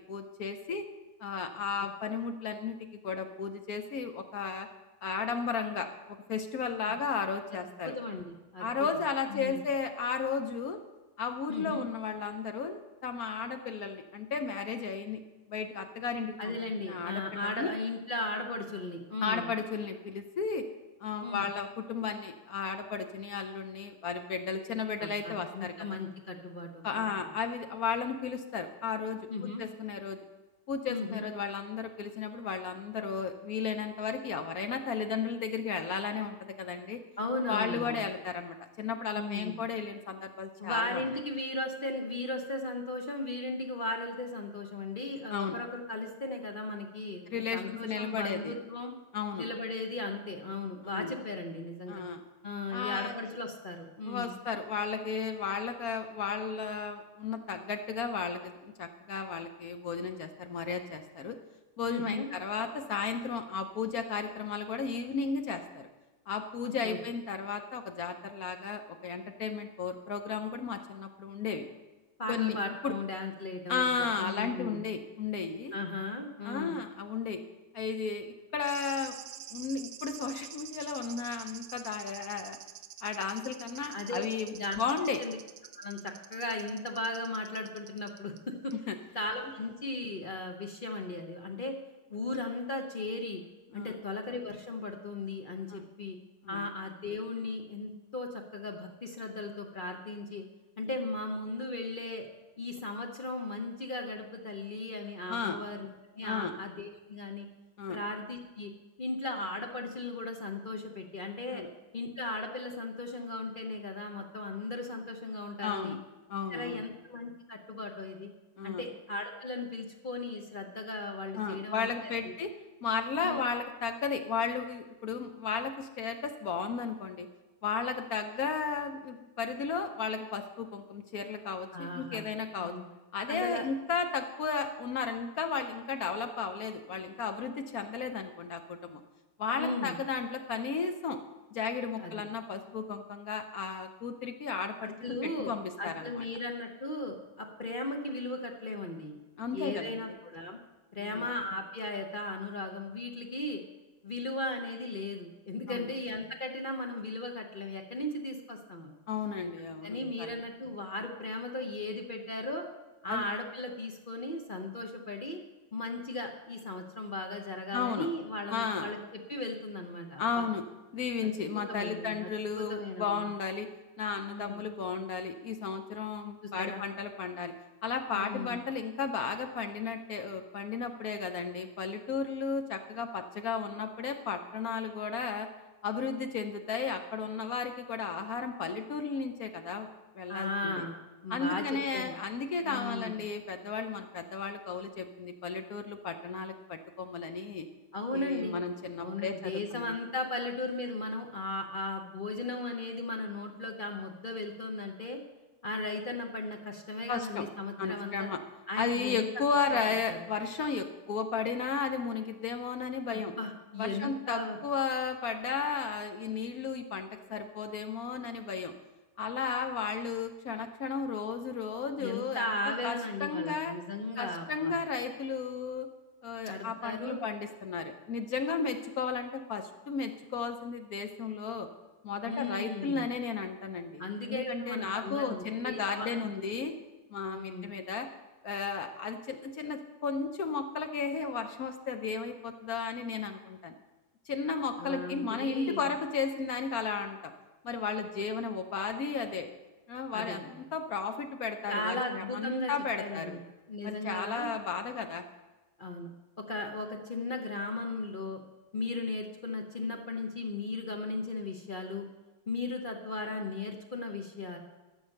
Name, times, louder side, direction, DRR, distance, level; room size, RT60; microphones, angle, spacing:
voice 1, 0.1-0.9 1.2-4.7 5.0-7.9 8.6-10.8 11.2-15.2 15.5-16.6 16.9-17.7 19.2-20.6 21.0-25.7 26.8-30.2 30.7-37.0 37.5-41.2 45.3-45.6 47.3-48.5 49.1-49.5 50.8-51.1 51.9-52.2 52.7-53.1 54.0-61.4 61.8-65.9 66.3-71.7 72.3-72.6 72.8-72.9 73.7-75.7 76.4-77.4 77.7-79.1 79.5-82.6 83.0-85.2 88.9-89.0 93.7-93.9 95.7-95.8 96.4-96.7 105.3-105.6 106.2-106.5 107.8-108.0 111.5-111.7 115.6-116.0 116.3-116.9 118.6-118.8 121.3-122.5 122.8-127.3 127.6-132.7 133.1-139.0 139.4-141.2 141.5-144.9 145.2-146.2 149.4-150.2 151.0-151.2 155.7-155.9 159.1-160.0 163.1-163.2 167.7-168.1 168.5-168.9 170.2-170.6 170.9-173.7 174.0-177.5 177.8-185.5 185.8-189.9 190.1-190.8 191.3-197.7 198.1-200.0 207.1-207.4 207.8-208.4 208.8-213.3 213.8-218.7 219.2-223.7 224.2-225.9 226.2-231.7 232.0-236.7 237.1-238.1 238.4-243.7 244.3-247.3 247.6-249.5 249.9-253.4 253.8-255.2, left 6 dB, 65° left, 7 dB, 1.0 m, -34 dB
voice 2, 7.5-8.9 9.3-9.6 11.5-11.8 16.4-19.5 21.2-21.4 25.0-27.1 29.3-29.6 30.9-31.3 37.2-38.0 39.1-39.6 40.6-48.9 49.4-52.0 52.4-54.3 61.8-62.3 66.6-67.0 72.2-74.8 75.7-76.7 83.9-84.2 84.5-84.8 85.2-85.4 85.8-88.7 89.1-91.7 92.1-93.4 93.7-96.2 96.5-100.4 100.8-102.3 102.6-105.9 106.1-107.5 107.9-108.7 109.0-111.6 111.9-116.0 116.5-118.3 118.6-122.3 123.2-123.4 131.7-132.2 132.6-132.9 133.3-133.7 139.6-140.0 142.0-142.1 144.8-145.5 145.8-149.2 149.5-150.6 150.9-153.6 154.0-159.0 159.8-162.6 163.0-165.4 165.7-169.0 169.3-170.4 171.2-173.3 174.1-174.6 176.4-176.8 178.1-178.6 190.3-192.2 192.6-193.2 197.9-198.5 199.0-205.2 205.6-208.3 208.7-209.3 209.9-210.2 213.1-214.6 222.0-224.7 226.4-227.2 232.2-233.1 234.0-236.4 237.3-237.7 244.8-245.9 250.1-250.5 251.7-252.7 253.0-253.4 253.7-254.5 255.8-256.1 256.5-258.4 258.7-262.0 262.5-264.6, left 2 dB, 45° left, 2 dB, 0.6 m, -37 dB
sound 1, 78.6-88.4 88.7-88.8, right 11 dB, 85° right, 1.4 m, -48 dB
13.5 x 6.5 x 6.4 m, 1.2 s
omnidirectional pair, 2.1 m